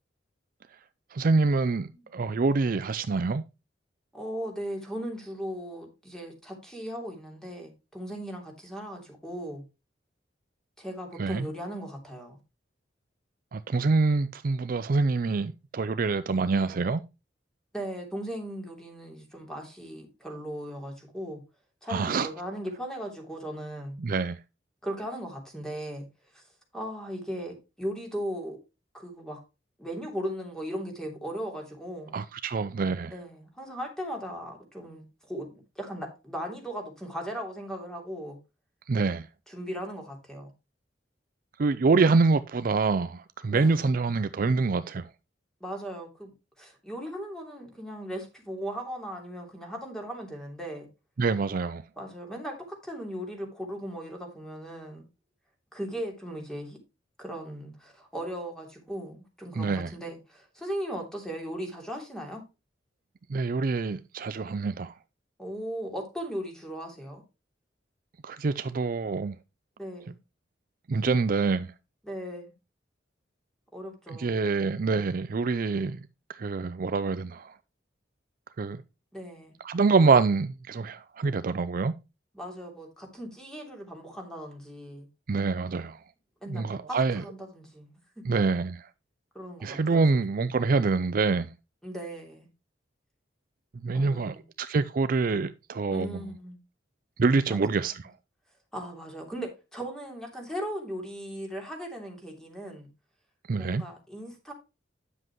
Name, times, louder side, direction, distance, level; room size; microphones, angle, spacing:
voice 1, 1.1-3.4 11.2-11.5 13.5-17.0 21.9-22.3 24.0-24.4 32.1-33.1 38.9-39.3 41.6-45.1 51.2-51.8 59.6-59.9 63.3-64.9 68.2-69.4 70.9-71.7 74.1-76.0 76.3-77.5 78.6-78.8 79.6-81.9 85.3-86.0 86.5-87.2 88.3-88.9 89.6-91.5 93.8-96.2 97.2-98.1 103.5-103.8, right 4 dB, 50° right, 0.4 m, -26 dB
voice 2, 4.1-9.6 10.8-12.4 17.7-21.4 21.8-24.0 24.8-26.1 26.3-26.5 26.7-28.6 28.9-29.4 29.8-32.2 33.0-38.4 39.5-40.5 43.5-43.8 45.6-50.9 52.0-55.0 55.7-56.8 57.2-62.4 65.4-67.2 69.8-70.2 72.0-72.5 73.7-74.3 79.1-79.5 82.3-85.1 86.4-88.2 89.3-90.0 91.8-92.5 93.9-94.4 95.9-96.6 97.5-97.9 98.7-102.9 103.6-104.5, equal, 5° left, 3.1 m, -38 dB
9.8 x 7.6 x 3.0 m
head